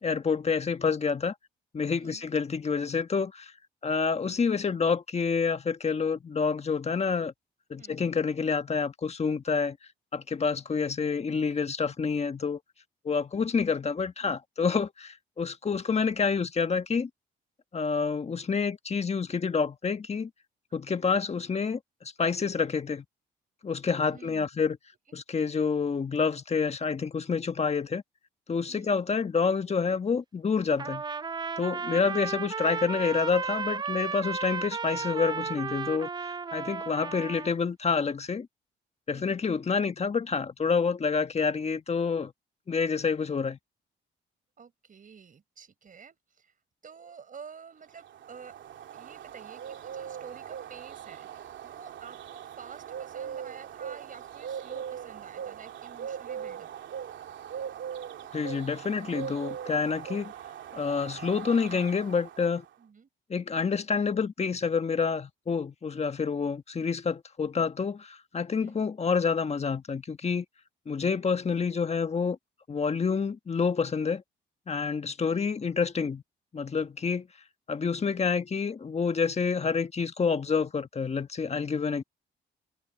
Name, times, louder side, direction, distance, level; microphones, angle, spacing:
voice 1, 0.0-1.3 1.7-3.5 3.8-7.3 7.7-9.8 10.1-12.6 13.0-17.1 17.7-20.3 20.7-21.8 22.2-23.0 23.6-24.8 25.1-28.0 28.5-31.0 31.6-38.5 39.1-42.3 42.7-43.6 58.3-60.3 60.7-62.6 63.3-70.4 70.9-72.4 72.7-74.2 74.7-76.2 76.5-77.3 77.7-82.0, left 5 dB, 35° left, 1.4 m, -28 dB
voice 2, 24.1-24.5 25.1-25.2 28.7-29.0 32.0-32.2 39.1-39.4 44.6-46.5 46.8-48.5 48.9-56.7 62.8-63.1 68.5-68.8 75.3-75.6, right 6 dB, 45° right, 4.9 m, -49 dB
Trumpet, 30.8-37.5, right 5 dB, 20° right, 0.4 m, -34 dB
eagle-owl, 48.0-62.6, right 8 dB, 70° right, 2.6 m, -40 dB
cardioid pair, 90°, 20 cm